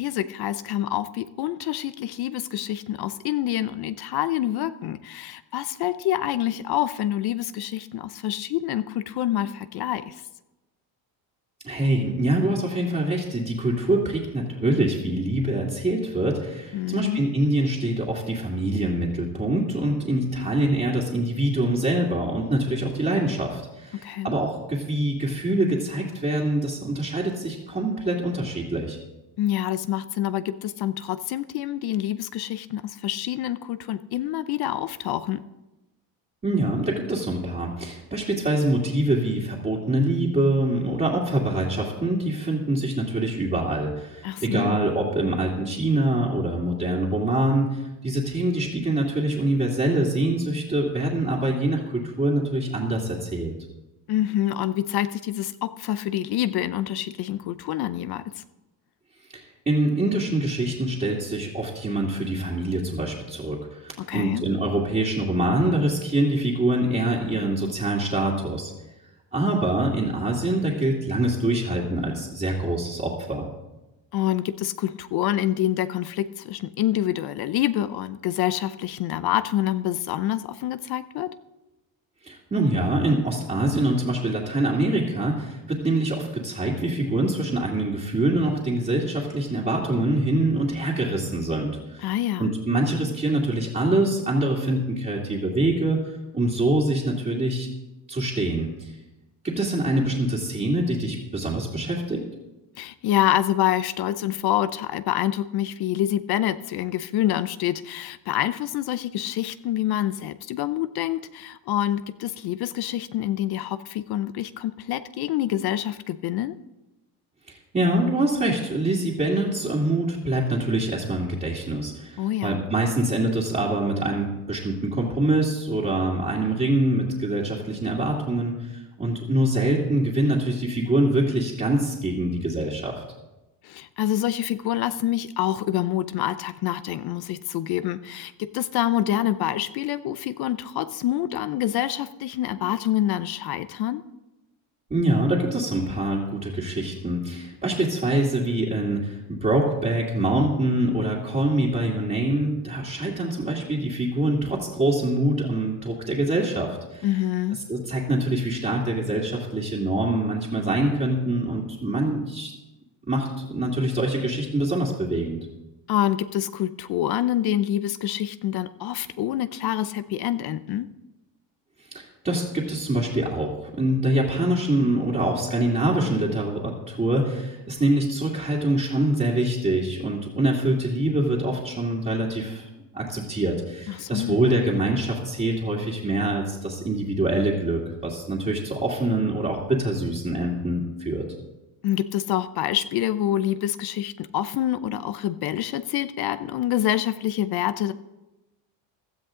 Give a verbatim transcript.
Lesekreis kam auf, wie unterschiedlich Liebesgeschichten aus Indien und Italien wirken. Was fällt dir eigentlich auf, wenn du Liebesgeschichten aus verschiedenen Kulturen mal vergleichst? Hey, ja, du hast auf jeden Fall recht. Die Kultur prägt natürlich, wie Liebe erzählt wird. Zum Beispiel in Mhm. Indien steht oft die Familie im Mittelpunkt und in Italien eher das Individuum selber und natürlich auch die Leidenschaft. Okay. Aber auch ge- wie Gefühle gezeigt werden, das unterscheidet sich komplett unterschiedlich. Ja, das macht Sinn, aber gibt es dann trotzdem Themen, die in Liebesgeschichten aus verschiedenen Kulturen immer wieder auftauchen? Ja, da gibt es so ein paar. Beispielsweise Motive wie verbotene Liebe oder Opferbereitschaften, die finden sich natürlich überall. Ach so. Egal ob im alten China oder modernen Roman. Diese Themen, die spiegeln natürlich universelle Sehnsüchte, werden aber je nach Kultur natürlich anders erzählt. Mhm. Und wie zeigt sich dieses Opfer für die Liebe in unterschiedlichen Kulturen dann jeweils? In indischen Geschichten stellt sich oft jemand für die Familie zum Beispiel zurück. Okay. Und in europäischen Romanen, da riskieren die Figuren eher ihren sozialen Status. Aber in Asien, da gilt langes Durchhalten als sehr großes Opfer. Und gibt es Kulturen, in denen der Konflikt zwischen individueller Liebe und gesellschaftlichen Erwartungen dann besonders offen gezeigt wird? Nun ja, in Ostasien und zum Beispiel Lateinamerika wird nämlich oft gezeigt, wie Figuren zwischen eigenen Gefühlen und auch den gesellschaftlichen Erwartungen hin und her gerissen sind. Ah ja. Und manche riskieren natürlich alles, andere finden kreative Wege, um so sich natürlich zu stehen. Gibt es denn eine bestimmte Szene, die dich besonders beschäftigt? Ja, also bei Stolz und Vorurteil beeindruckt mich, wie Lizzie Bennet zu ihren Gefühlen dann steht. Beeinflussen solche Geschichten, wie man selbst über Mut denkt? Und gibt es Liebesgeschichten, in denen die Hauptfiguren wirklich komplett gegen die Gesellschaft gewinnen? Ja, du hast recht. Lizzie Bennets äh, Mut bleibt natürlich erstmal im Gedächtnis, Oh ja. weil meistens endet es aber mit einem bestimmten Kompromiss oder einem Ringen mit gesellschaftlichen Erwartungen und nur selten gewinnen natürlich die Figuren wirklich ganz gegen die Gesellschaft. Also solche Figuren lassen mich auch über Mut im Alltag nachdenken, muss ich zugeben. Gibt es da moderne Beispiele, wo Figuren trotz Mut an gesellschaftlichen Erwartungen dann scheitern? Ja, da gibt es so ein paar gute Geschichten. Beispielsweise wie in „Brokeback Mountain“ oder „Call Me by Your Name“, da scheitern zum Beispiel die Figuren trotz großem Mut am Druck der Gesellschaft. Das, Mhm. äh, zeigt natürlich, wie stark der gesellschaftliche Normen manchmal sein könnten und manch macht natürlich solche Geschichten besonders bewegend. Und gibt es Kulturen, in denen Liebesgeschichten dann oft ohne klares Happy End enden? Das gibt es zum Beispiel auch. In der japanischen oder auch skandinavischen Literatur ist nämlich Zurückhaltung schon sehr wichtig und unerfüllte Liebe wird oft schon relativ akzeptiert. Ach so. Das Wohl der Gemeinschaft zählt häufig mehr als das individuelle Glück, was natürlich zu offenen oder auch bittersüßen Enden führt. Gibt es da auch Beispiele, wo Liebesgeschichten offen oder auch rebellisch erzählt werden, um gesellschaftliche Werte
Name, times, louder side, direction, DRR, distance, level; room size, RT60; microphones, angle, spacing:
voice 1, 0.0-10.2 16.7-17.2 24.0-24.3 29.4-35.4 44.2-44.8 54.1-58.4 64.0-64.4 74.1-81.3 92.0-92.5 102.8-116.6 122.2-122.6 133.6-144.0 157.0-157.6 165.9-170.9 183.9-184.4 191.8-197.9, left 13 dB, 55° left, 13 dB, 0.7 m, -26 dB
voice 2, 11.6-29.0 36.4-53.5 59.3-68.7 69.3-73.5 82.2-92.1 92.4-96.0 96.3-97.7 98.1-98.9 99.4-102.2 117.5-133.0 144.9-157.1 157.7-162.5 163.1-165.4 171.9-182.6 182.9-191.3, right 1 dB, 20° right, -4 dB, 2.4 m, -25 dB
16.0 x 13.0 x 3.8 m, 1.0 s
cardioid pair, 120°, 44 cm